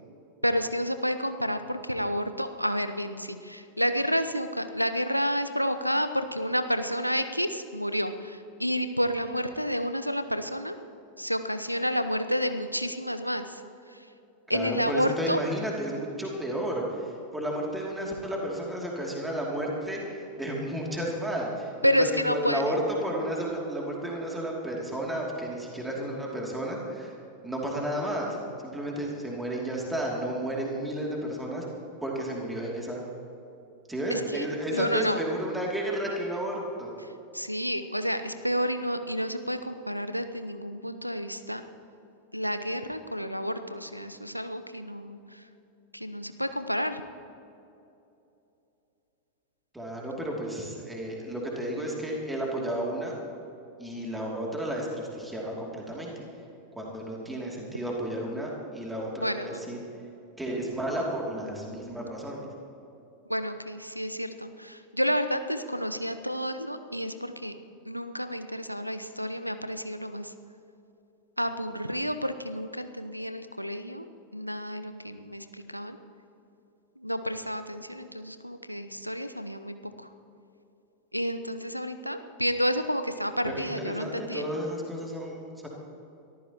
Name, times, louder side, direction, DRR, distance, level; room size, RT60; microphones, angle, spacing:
voice 1, 0.4-10.8 11.2-13.6 13.9-14.0 14.5-15.4 21.8-22.6 34.1-34.5 34.7-35.2 37.3-41.6 42.3-45.4 45.9-47.0 59.2-59.6 63.3-67.5 67.9-70.3 71.4-76.0 77.0-80.1 81.1-84.5, equal, 90° right, 10 dB, 0.7 m, -30 dB
voice 2, 14.5-22.8 23.0-27.1 27.4-28.4 28.6-31.6 32.0-33.0 33.9-36.9 49.7-53.1 53.8-56.2 56.7-59.8 60.4-62.5 83.5-85.7, right 1 dB, 5° right, -2 dB, 2.8 m, -32 dB
23.5 x 14.5 x 3.0 m, 2.8 s
figure-of-eight pair, 90°, 0 cm